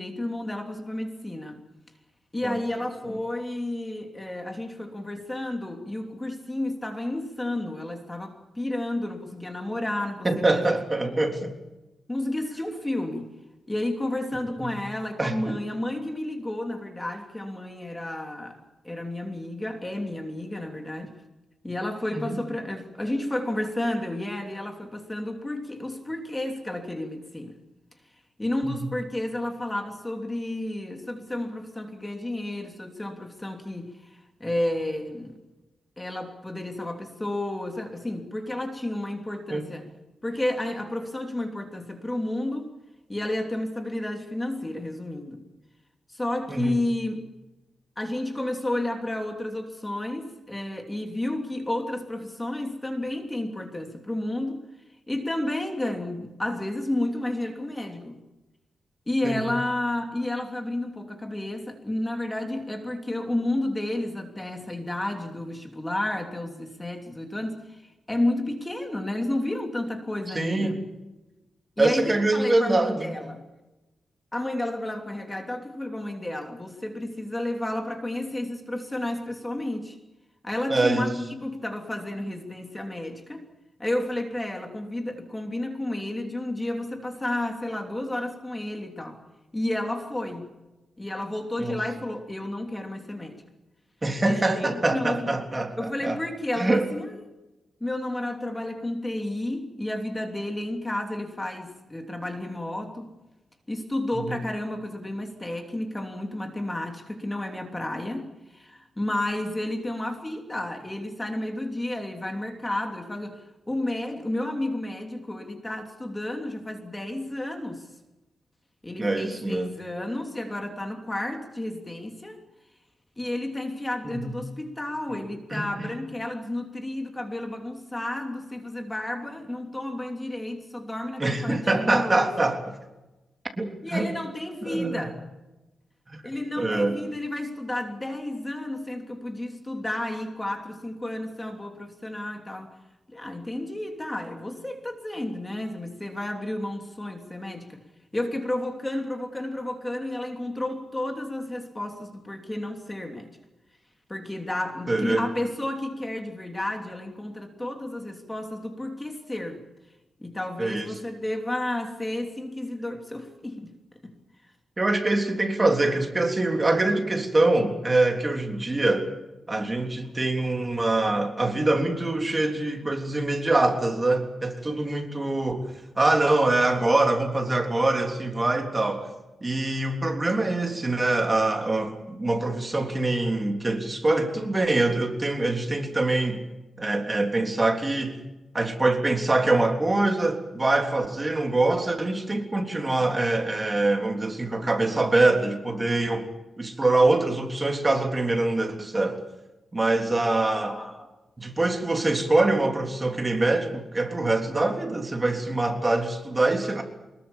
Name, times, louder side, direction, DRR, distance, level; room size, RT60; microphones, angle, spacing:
voice 1, 0.0-1.6 2.3-10.6 11.0-11.2 12.1-13.3 13.7-21.1 21.6-27.6 28.4-35.3 36.0-39.9 40.2-42.7 43.1-45.4 46.1-47.2 48.0-54.6 55.1-58.2 59.1-70.8 71.8-73.4 74.3-80.0 80.4-83.4 83.8-89.2 89.5-90.5 91.0-93.4 94.2-95.4 95.8-97.2 97.8-103.1 103.7-117.9 118.8-122.4 123.2-132.3 133.8-135.2 136.2-142.7 143.1-147.8 148.1-153.3 154.1-159.6 160.2-163.7 164.0-164.1 200.2-201.1 201.9-202.0, left 1 dB, 15° left, 4 dB, 3.1 m, -31 dB
voice 2, 10.2-11.5 14.6-14.7 15.2-15.6 22.1-22.4 28.6-28.9 39.5-39.7 46.5-46.8 59.2-59.4 70.3-70.8 71.8-73.2 80.7-81.1 91.6-91.8 94.0-96.2 96.6-96.9 104.1-104.4 119.0-119.7 124.0-124.3 125.1-125.2 125.5-125.9 131.2-132.6 133.6-134.1 134.6-135.1 136.1-136.2 136.6-136.9 154.9-155.2 160.6-161.0 164.8-169.1 169.5-179.1 179.4-186.4 186.8-188.2 188.5-196.3 196.6-199.2 199.7-200.8 201.4-206.8, right 2 dB, 20° right, 4 dB, 3.5 m, -24 dB
25.0 x 21.5 x 7.3 m, 1.0 s
wide cardioid pair, 120°, 0 cm